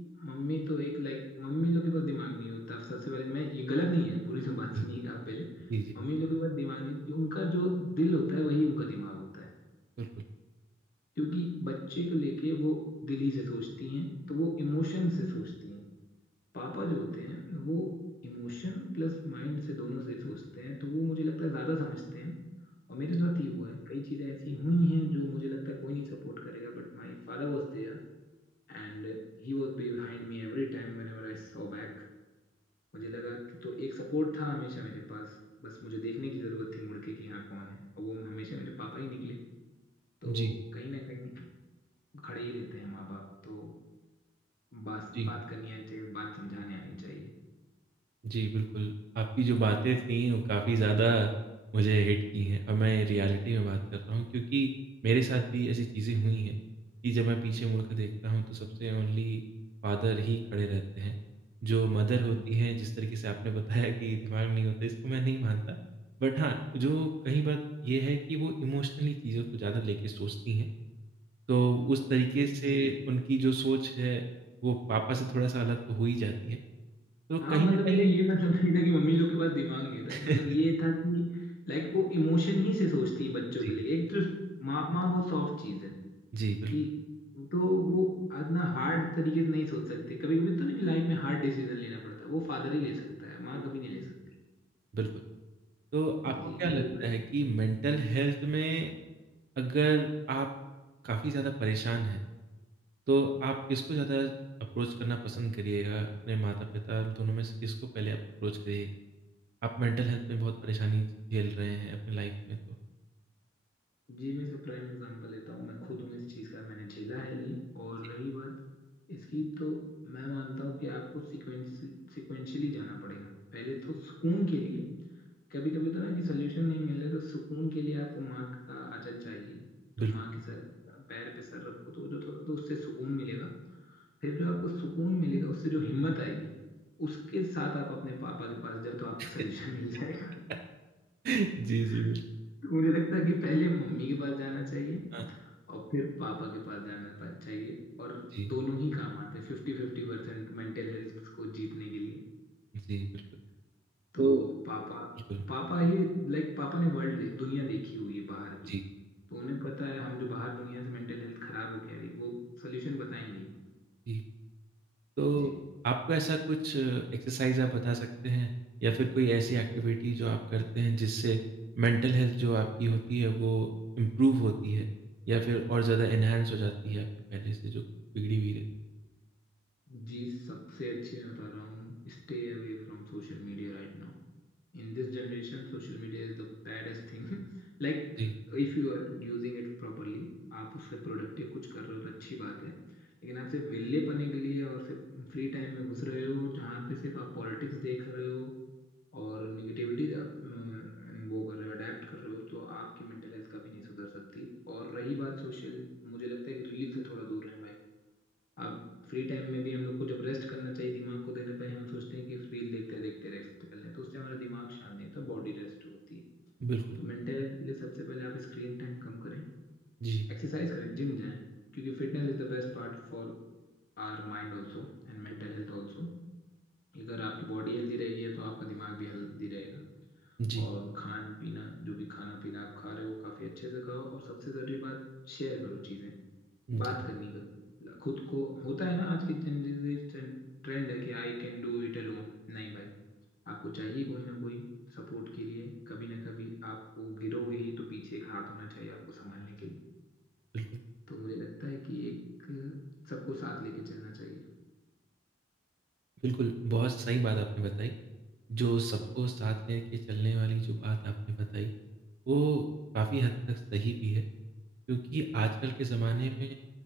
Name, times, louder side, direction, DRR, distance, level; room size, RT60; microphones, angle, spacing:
voice 1, 0.1-9.5 11.2-15.8 16.5-17.9 18.2-22.4 22.9-28.0 28.7-32.0 32.9-35.4 35.6-39.4 40.2-41.5 42.2-43.7 44.7-47.3 62.2-62.4 72.5-73.0 77.4-84.3 84.6-85.9 86.7-86.9 87.3-94.1 96.2-97.0 114.1-118.5 119.1-119.8 120.0-124.9 125.5-129.7 130.0-136.5 137.0-140.3 141.9-142.0 142.6-151.1 151.4-152.2 154.1-155.1 155.5-158.8 159.3-163.5 165.3-165.5 179.9-184.1 184.7-192.7 193.2-198.5 199.1-207.8 208.6-213.5 213.7-216.2 217.0-219.4 220.3-221.4 221.7-223.3 224.0-226.1 226.9-229.8 230.5-235.0 235.3-236.1 236.7-240.4 240.6-242.9 243.5-249.8 251.1-252.2 252.5-252.8 253.0-254.4, equal, 50° left, 0 dB, 0.7 m, -35 dB
voice 2, 48.2-51.3 51.7-54.7 55.0-56.6 57.0-59.4 59.8-61.1 61.6-65.8 66.2-70.7 71.5-74.3 74.6-76.6 77.3-78.1 80.1-80.4 83.6-83.7 86.3-86.7 93.5-93.6 94.9-95.1 95.9-98.9 99.6-100.5 101.0-102.2 103.1-104.3 104.7-108.9 109.6-112.8 130.0-130.1 139.2-139.3 141.2-142.2 145.1-145.3 148.3-148.5 152.7-153.2 154.2-154.4 155.3-155.4 158.7-158.8 164.1-164.2 165.2-165.5 165.8-168.5 168.8-171.4 171.8-173.7 174.0-174.9 175.3-177.8 178.1-178.6 188.2-188.3 216.6-217.0 220.0-220.3 230.4-230.7 236.7-236.9 250.5-250.7 256.2-257.9 258.5-261.7 262.3-262.7 262.9-264.2 264.9-266.5, right 4 dB, 50° right, 4 dB, 0.3 m, -30 dB
8.4 x 4.6 x 2.8 m, 1.1 s
head